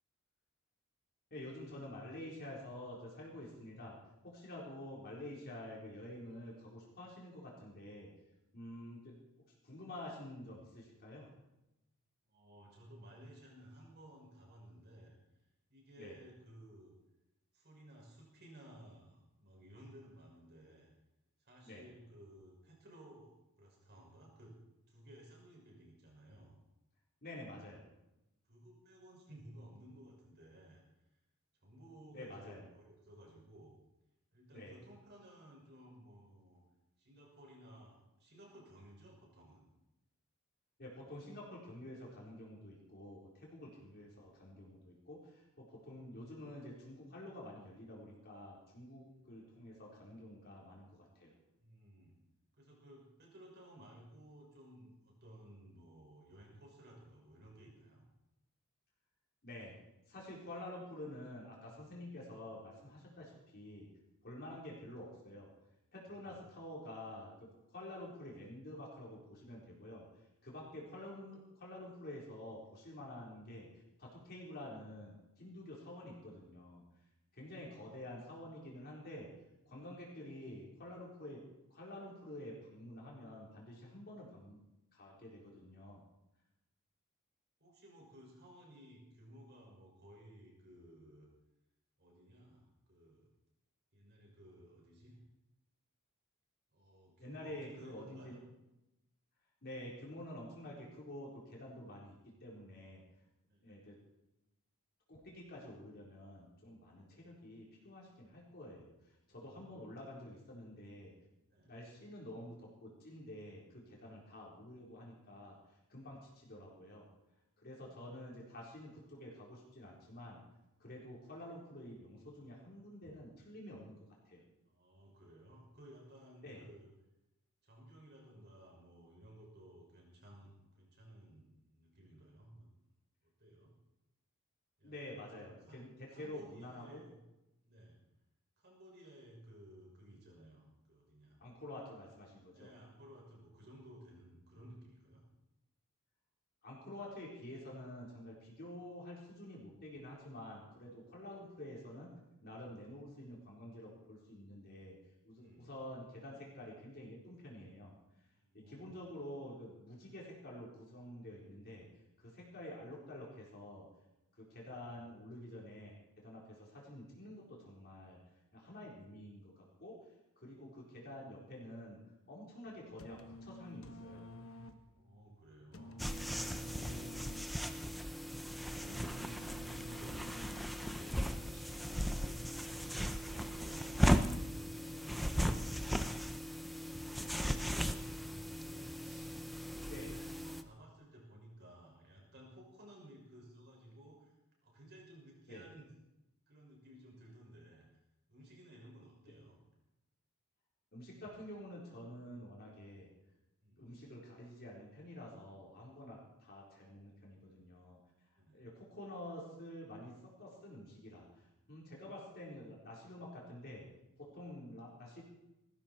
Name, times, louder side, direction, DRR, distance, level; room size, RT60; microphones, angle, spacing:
voice 1, 1.3-4.0 4.2-8.1 8.5-9.2 9.6-11.3 16.0-16.1 21.6-21.8 27.2-27.9 32.1-32.7 34.5-34.7 40.8-51.3 59.4-59.8 60.1-63.9 64.2-65.5 65.9-70.0 70.4-76.8 77.3-79.3 79.7-81.4 81.7-84.6 84.9-86.0 97.2-98.4 99.6-103.0 103.6-104.0 105.1-111.1 111.6-115.6 115.9-117.1 117.6-120.4 120.8-124.0 124.3-124.4 126.4-126.6 134.8-137.0 141.4-142.7 146.6-152.1 152.4-155.0 155.2-158.0 158.5-161.9 162.2-163.8 164.4-168.2 168.5-170.1 170.4-172.0 172.3-174.3 176.8-177.0 189.9-190.1 195.5-195.6 200.9-203.1 203.8-208.0 208.5-210.1 210.4-213.9 214.2-215.2, left 1 dB, 45° left, -3 dB, 4.2 m, -49 dB
voice 2, 12.2-15.2 15.7-16.9 17.5-20.9 21.4-23.3 23.6-24.5 24.9-26.5 28.5-30.8 31.6-33.7 34.3-36.6 37.0-39.6 49.0-49.2 51.6-52.1 52.5-58.0 70.6-70.7 79.8-79.9 87.6-91.3 92.0-93.2 93.9-95.2 96.7-98.4 103.5-103.9 109.3-109.6 111.5-111.7 114.1-114.2 116.1-116.2 120.9-121.0 124.7-126.9 127.6-132.7 133.4-133.7 134.8-134.9 135.3-135.8 136.1-137.2 137.6-138.0 138.6-141.4 142.5-145.2 152.7-152.8 155.4-155.8 158.3-159.0 159.9-160.1 162.3-162.5 174.8-176.0 176.6-177.3 178.3-180.4 180.7-186.2 186.7-194.3 194.6-195.9 196.5-197.9 198.3-199.6 203.6-204.0 208.3-208.6, right 1 dB, 50° right, -1 dB, 6.2 m, -57 dB
sound 1, 172.8-181.0, left 1 dB, 65° left, 1.2 m, -52 dB
sound 2, 176.0-190.6, equal, ahead, 0.7 m, -37 dB
19.0 x 15.0 x 4.5 m, 0.92 s
head